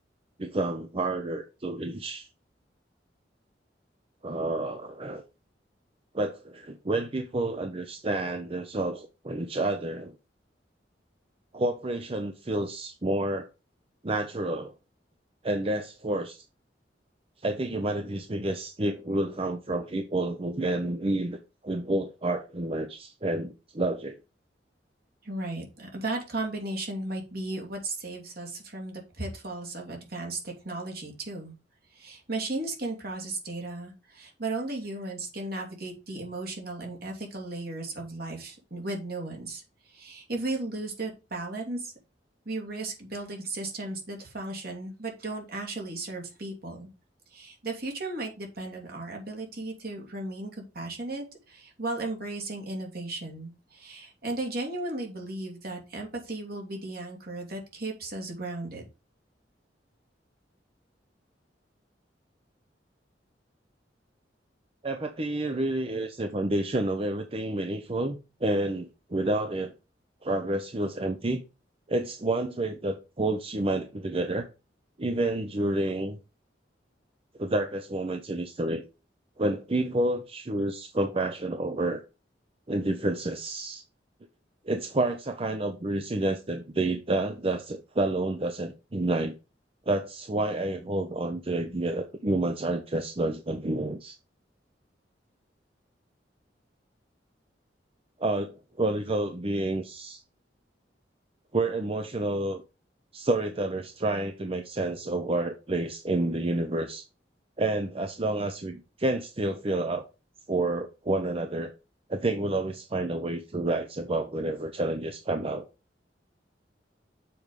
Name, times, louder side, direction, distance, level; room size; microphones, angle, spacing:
voice 1, 0.4-2.3 4.2-5.2 6.1-10.1 11.5-13.5 14.0-14.7 15.4-16.4 17.4-21.4 21.6-24.2 64.8-69.7 70.2-71.4 71.9-74.5 75.0-76.2 77.4-78.8 79.4-82.0 82.7-83.8 84.7-89.4 89.9-94.2 98.2-100.2 101.5-102.6 103.1-107.0 107.6-110.1 110.5-111.7 112.1-115.6, right 2 dB, 35° right, 0.7 m, -29 dB
voice 2, 25.2-31.5 31.9-41.9 42.5-46.9 47.3-58.8, right 2 dB, 60° right, 2.6 m, -35 dB
7.1 x 4.8 x 5.3 m
head